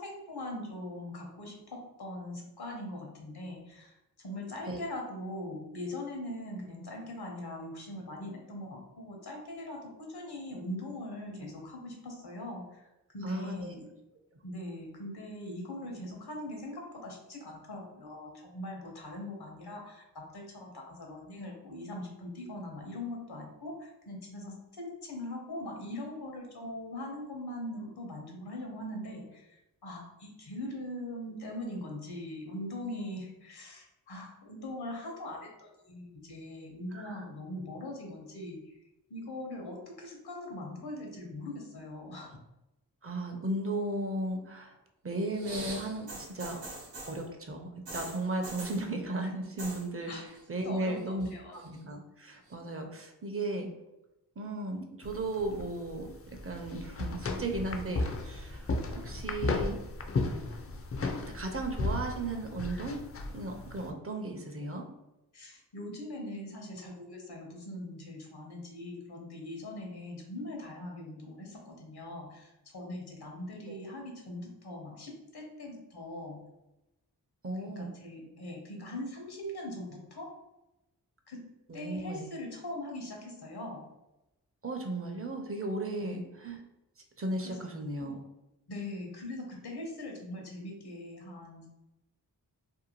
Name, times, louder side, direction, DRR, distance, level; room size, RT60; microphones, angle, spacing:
voice 1, 0.0-14.0 14.4-20.0 20.3-29.5 29.8-38.6 39.1-42.3 50.1-50.3 50.6-51.5 65.3-76.5 77.6-80.3 81.3-83.8 86.0-86.2 87.4-87.6 88.7-91.7, left 1 dB, 70° left, 0 dB, 0.9 m, -41 dB
voice 2, 13.2-13.8 36.9-37.2 43.0-44.7 45.0-46.6 47.1-51.3 51.5-53.7 54.4-56.1 56.4-58.7 59.0-59.8 61.3-63.0 63.3-64.9 73.7-73.8 77.4-77.9 81.7-82.3 84.6-86.6 87.2-88.2, right 2 dB, 35° right, 3 dB, 0.5 m, -35 dB
sound 1, 45.3-47.2 47.9-48.8 49.4-49.9 50.1-50.6 51.0-51.7 52.5-52.6, right 2 dB, 85° right, 0.9 m, -42 dB
sound 2, 55.0-63.9, left 2 dB, 35° left, 0.4 m, -35 dB
2.7 x 2.2 x 2.9 m, 0.94 s
cardioid pair, 45°, 40 cm